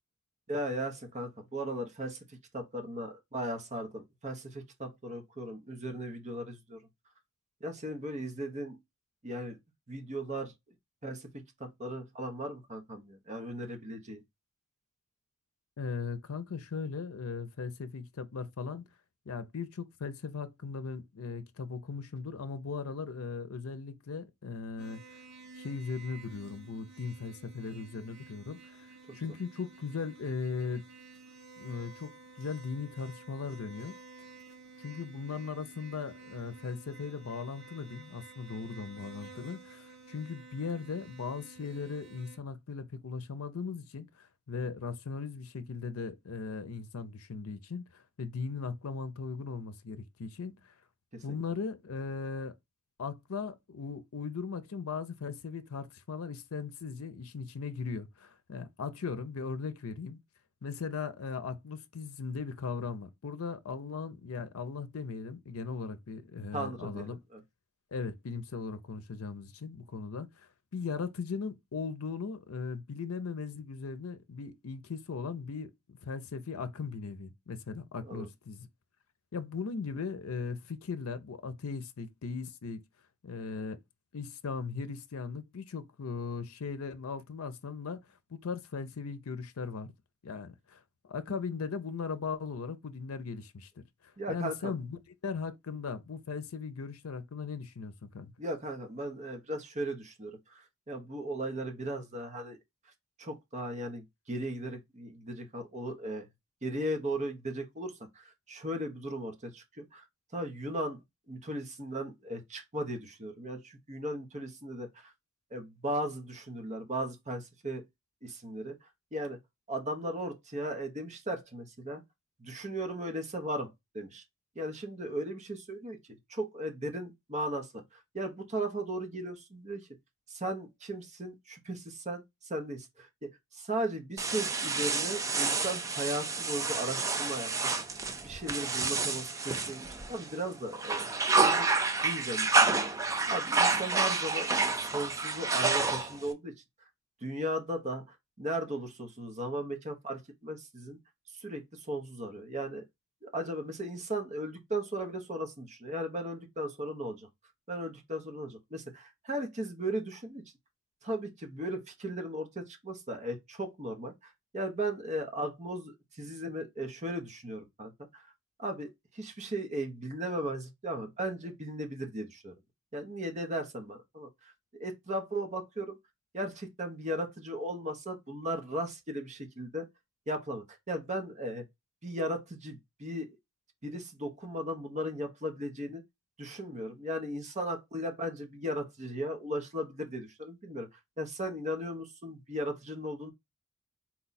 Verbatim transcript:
Ya Yasin kanka, bu aralar felsefe kitaplarına bayağı sardım. Felsefe kitapları okuyorum. Üzerine videolar izliyorum. Ya senin böyle izlediğin yani videolar, felsefe kitapları falan var mı kankam ya? Yani önerebileceğin. Ee, kanka şöyle e, felsefi kitaplar falan ya birçok felsefe hakkında ben e, kitap okumuşumdur ama bu aralar e, özellikle e, şey üzerine duruyorum, bu din felsefeleri üzerine duruyorum Çok güzel. çünkü çok güzel e, e, çok güzel dini tartışmalar dönüyor. Çünkü bunların arasında e, felsefeyle bağlantılı değil, aslında doğrudan bağlantılı. Çünkü bir yerde bazı şeyleri insan aklıyla pek ulaşamadığımız için ve rasyonaliz bir şekilde de e, insan düşündüğü için ve dinin akla mantığa uygun olması gerektiği için Kesinlikle. bunları e, akla u- uydurmak için bazı felsefi tartışmalar istemsizce işin içine giriyor. E, atıyorum bir örnek vereyim. Mesela e, agnostizm bir kavram var. Burada Allah'ın, yani Allah demeyelim, genel olarak bir e, Tanrı diyelim. alalım. Evet. Evet, bilimsel olarak konuşacağımız için bu konuda bir yaratıcının olduğunu e, bilinememezlik üzerine bir ilkesi olan bir felsefi akım bir nevi. Mesela Anladım. agnostizm. Ya bunun gibi e, fikirler, bu ateistlik, deistlik, e, İslam, Hristiyanlık, birçok e, şeylerin altında aslında bu tarz felsefi görüşler vardır. Yani akabinde de bunlara bağlı olarak bu dinler gelişmiştir. Ya Yani kankam, sen bu dinler hakkında, bu felsefi görüşler hakkında ne düşünüyorsun kanka? ya kanka ben e, biraz şöyle düşünüyorum. Ya bu olayları biraz daha hani çok daha yani geriye giderek gidecek ol- e, geriye doğru gidecek olursak şöyle bir durum ortaya çıkıyor. Ta Yunan mitolojisinden e, çıkma diye düşünüyorum. Yani çünkü Yunan mitolojisinde de e, bazı düşünürler, bazı felsefe isimleri. Yani adamlar ortaya e, demişler ki mesela düşünüyorum öyleyse varım demiş. Yani şimdi öyle bir şey söylüyor ki çok e, derin manası var. Yani bu tarafa doğru geliyorsun, diyor ki sen kimsin? Şüphesiz sen sen değilsin. Ya, sadece bir söz üzerine insan hayatı boyunca araştırma yapmış. Bir şeyleri bulma çabası göstermiş. Tabii biraz da e, bunu bu yüzden düşünüyorum. Abi insan her zaman sonsuzluğu arama peşinde olduğu için dünyada da nerede olursa olsun zaman mekan fark etmezsizin sürekli sonsuz arıyor. Yani acaba mesela insan öldükten sonra bile sonrasını düşünüyor. Yani ben öldükten sonra ne olacak? Ben öldükten sonra ne olacak? Mesela herkes böyle düşündüğü için tabii ki böyle fikirlerin ortaya çıkması da e, çok normal. Yani ben e, agnostizmi e, şöyle düşünüyorum kanka. Abi hiçbir şey e, bilinememezlik diyor ama bence bilinebilir diye düşünüyorum. Yani niye de dersen bana. Tamam. Etrafıma bakıyorum. Gerçekten bir yaratıcı olmasa bunlar rastgele bir şekilde yapılamaz. Yani ben e, bir yaratıcı, bir birisi dokunmadan bunların yapılabileceğini düşünmüyorum. Yani insan aklıyla bence bir yaratıcıya ulaşılabilir diye düşünüyorum. Bilmiyorum. Yani sen inanıyor musun bir yaratıcının olduğunu?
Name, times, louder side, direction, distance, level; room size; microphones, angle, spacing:
voice 1, 0.5-6.8 7.6-8.8 9.2-9.6 9.9-10.5 11.0-14.2 29.1-29.2 51.1-51.2 66.5-67.4 78.0-78.3 94.2-94.8 98.4-102.6 103.2-106.3 106.6-110.0 110.3-115.1 115.5-117.9 118.2-119.4 119.7-122.0 122.4-124.2 124.5-129.9 130.3-137.9 138.2-141.7 142.0-146.5 147.2-151.0 151.3-152.8 153.2-157.3 157.7-160.4 161.0-168.3 168.6-172.5 172.9-176.0 176.3-179.9 180.3-181.6 182.0-183.4 183.8-186.0 186.4-193.3, right 1 dB, 35° right, 0.9 m, -37 dB
voice 2, 15.8-18.8 19.3-25.0 25.6-28.9 29.1-30.9 31.6-34.0 34.8-50.7 51.2-52.6 53.0-60.2 60.6-67.2 67.9-78.7 79.3-82.8 83.2-83.8 84.1-89.9 90.2-93.8 94.3-98.3, left 5 dB, 85° left, 0.6 m, -38 dB
sound 1, 24.8-42.4, right 4 dB, 55° right, 1.1 m, -52 dB
sound 2, 134.2-140.4 140.7-146.3, right 3 dB, 15° right, 0.4 m, -29 dB
4.4 x 2.3 x 4.0 m
head